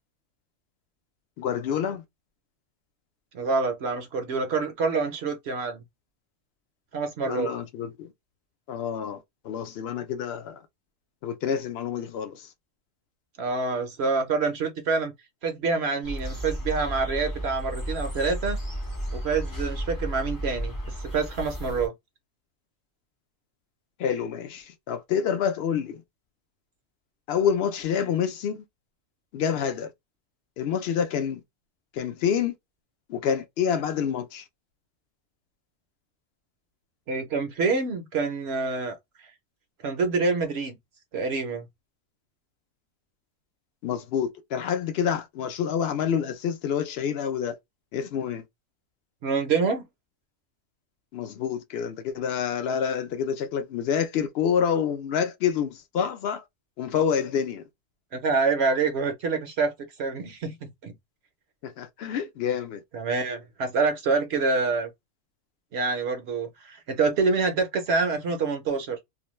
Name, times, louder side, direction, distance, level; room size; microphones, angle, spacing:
voice 1, 1.4-2.0 7.3-8.1 8.7-10.6 11.2-12.5 24.0-26.0 27.3-28.6 29.3-29.9 30.6-31.4 31.9-32.5 33.1-34.4 43.8-47.6 47.9-48.4 51.1-56.4 56.8-57.7 61.6-62.8, left 8 dB, 65° left, 0.7 m, -27 dB
voice 2, 3.3-5.8 6.9-7.5 13.4-15.1 15.4-18.6 19.1-21.9 37.1-39.3 39.8-40.8 41.1-41.6 49.2-49.9 58.1-59.7 60.0-60.9 62.9-64.9 65.7-69.0, right 4 dB, 65° right, 0.8 m, -26 dB
sound 1, 16.0-21.9, equal, 25° left, 0.5 m, -33 dB
2.5 x 2.2 x 3.0 m
omnidirectional pair, 1.3 m